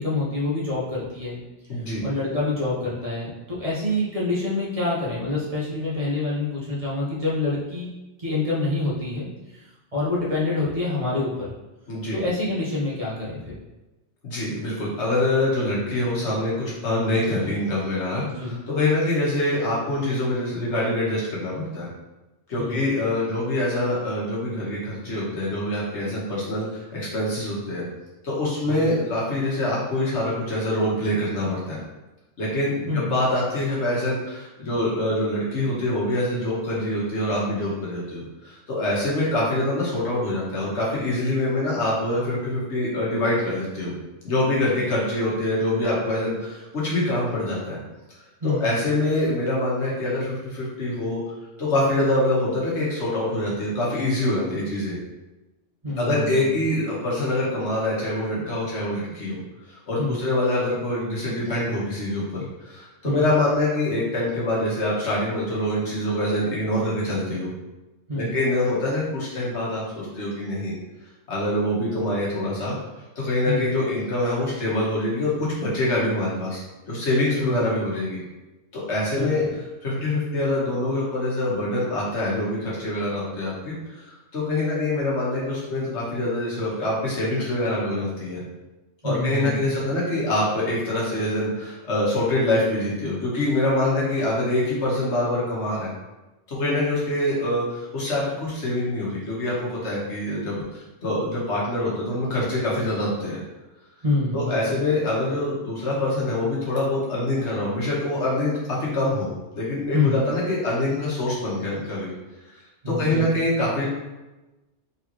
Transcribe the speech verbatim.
Income होती है वो भी जॉब करती है जी। और लड़का भी जॉब करता है। तो ऐसी कंडीशन में क्या करें? मतलब स्पेशली मैं पहले वाले में पूछना चाहूँगा कि जब लड़की की इनकम नहीं होती है और वो डिपेंडेंट होती है हमारे ऊपर, तो जी। ऐसी कंडीशन में क्या करें फिर? जी, बिल्कुल। अगर जो लड़की है वो सामने कुछ अर्न नहीं कर रही इनकम के दौरान, जी, तो कहीं न कहीं जैसे आपको उन चीज़ों के जैसे रिगार्डिंग एडजस्ट करना पड़ता है। हुँ, क्योंकि अ, जो भी ऐसा अ, जो भी घर के खर्चे होते हैं, जो भी आपके ऐसे पर्सनल एक्सपेंसेस होते हैं, तो हाँ, उसमें काफ़ी जैसे आपको ही सारा कुछ ऐसा रोल प्ले करना पड़ता है। लेकिन जब हुँ, बात आती है जब ऐसे जो अ, जो लड़की होती है वो भी ऐसे जॉब कर रही होती है और आप भी जॉब कर रहे होते हो। तो ऐसे में काफ़ी ज़्यादा ना सॉर्ट आउट हो जाता है और काफ़ी ईज़िली वे में ना आप फ़िफ़्टी फ़िफ़्टी अ, डिवाइड कर लेते हो। जो भी घर के खर्चे होते हैं, जो भी आपको ऐसे कुछ भी काम पड़ जाता है। तो हुँ, ऐसे में मेरा मानना है कि अगर फ़िफ़्टी फ़िफ़्टी हो तो काफ़ी ज़्यादा मतलब होता है ना कि एक सॉर्ट आउट हो जाती है, काफ़ी ईज़ी हो जाती है चीज़ें। अगर हुँ, एक ही अ, पर्सन अगर कमा रहा है, चाहे वो लड़का हो, चाहे वो लड़की हो और हुँ, दूसरे वाला अगर कोई जैसे डिपेंड हो किसी के ऊपर, तो हुँ, मेरा मानना है कि एक टाइम के बाद जैसे आप स्टार्टिंग में चलो इन चीज़ों को ऐसे इग्नोर करके चलते हो। हुँ, लेकिन होता है ना कुछ टाइम बाद आप सोचते हो कि नहीं, अगर वो भी कमाए थोड़ा-सा, तो कहीं न हुँ, कहीं जो इनकम है वो स्टेबल हो जाएगी और कुछ बचेगा भी हमारे पास, जो सेविंग्स भी वगैरह भी हो जाएगी। तो ऐसे में हुँ, फ़िफ़्टी फ़िफ़्टी अगर दोनों के ऊपर ऐसा बर्डन आता है, जो भी खर्चे वगैरह होते हैं आपके, तो कहीं न कहीं मेरा मानना है कि उसमें तो काफ़ी ज़्यादा जैसे आप आपकी सेविंग्स वगैरह भी हो जाती है। और कहीं न कहीं हुँ, जैसे होता है ना कि आप एक तरह से जैसे अ, सॉर्टेड लाइफ़ भी जीते हो। क्योंकि मेरा मानना है कि अगर एक ही पर्सन बार-बार कमा रहा है, तो कहीं न कहीं उसके अ, उससे आपकी कुछ सेविंग नहीं हो रही। क्योंकि आपको पता है कि जब तो जब पार्टनर होते हैं तो उनमें खर्चे काफ़ी ज़्यादा होते हैं। तो हुँ, ऐसे में अगर जो दूसरा पर्सन है वो भी थोड़ा बहुत अर्निंग कर रहा हो, बेशक वो अर्निंग काफ़ी कम हो, लेकिन एक हो हुँ, जाता है ना कि अर्निंग का सोर्स बन गया उनका भी। तो कहीं न जी, कहीं काफ़ी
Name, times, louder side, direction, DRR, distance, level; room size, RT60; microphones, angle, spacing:
voice 1, 0.0-1.4 2.0-7.9 8.2-9.6 9.9-11.5 12.1-13.5 18.3-18.6 22.6-22.8 28.7-28.9 32.9-33.1 48.4-48.7 55.8-56.5 60.0-60.2 63.0-63.3 68.1-68.3 73.4-73.8 77.4-77.7 79.1-79.5 89.0-89.8 104.0-104.8 109.9-110.2 112.8-113.3, left 2 dB, 35° right, -7 dB, 1.0 m, -27 dB
voice 2, 1.7-2.0 11.9-12.2 14.2-16.5 16.8-21.9 22.5-27.8 28.2-31.8 32.4-43.9 44.2-47.8 48.4-51.2 51.6-55.0 56.0-59.4 59.7-67.5 68.1-70.7 71.3-72.8 73.2-78.2 78.7-79.4 79.8-88.4 89.0-95.9 96.5-103.4 104.3-109.3 109.5-112.1 112.9-113.9, left 1 dB, 75° left, -6 dB, 1.6 m, -25 dB
4.0 x 3.8 x 3.0 m, 1.1 s
omnidirectional pair, 1.2 m